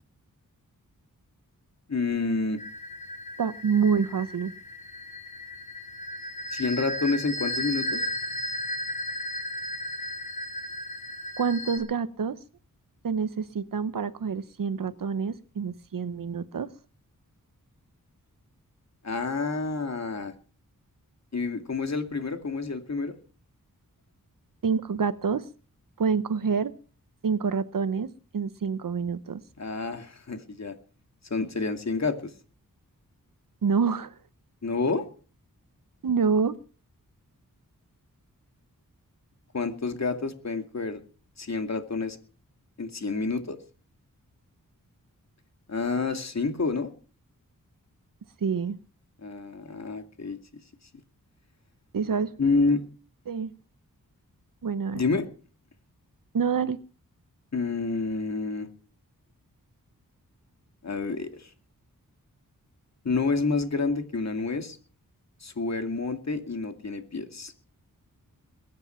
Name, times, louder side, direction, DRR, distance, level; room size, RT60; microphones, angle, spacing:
voice 1, 1.9-2.6 6.5-8.0 19.0-20.3 21.3-23.1 29.6-30.8 31.3-32.3 34.6-35.1 39.5-41.0 41.4-42.2 42.8-43.6 45.7-46.9 49.2-50.4 52.4-52.8 54.9-55.3 57.5-58.7 60.8-61.5 63.0-64.8 65.4-67.5, left 4 dB, 50° left, 7 dB, 2.4 m, -28 dB
sound 1, 2.6-11.8, left 1 dB, 20° left, 4.4 m, -35 dB
voice 2, 3.4-4.5 11.4-12.4 13.0-16.7 24.6-25.4 26.0-26.7 27.2-28.1 28.3-29.4 33.6-34.1 36.0-36.6 48.4-48.8 51.9-52.3 53.3-53.5 54.6-55.0 56.3-56.8, right 6 dB, 70° right, 15 dB, 1.0 m, -27 dB
22.0 x 9.8 x 5.8 m, 0.40 s
wide cardioid pair, 100°, 34 cm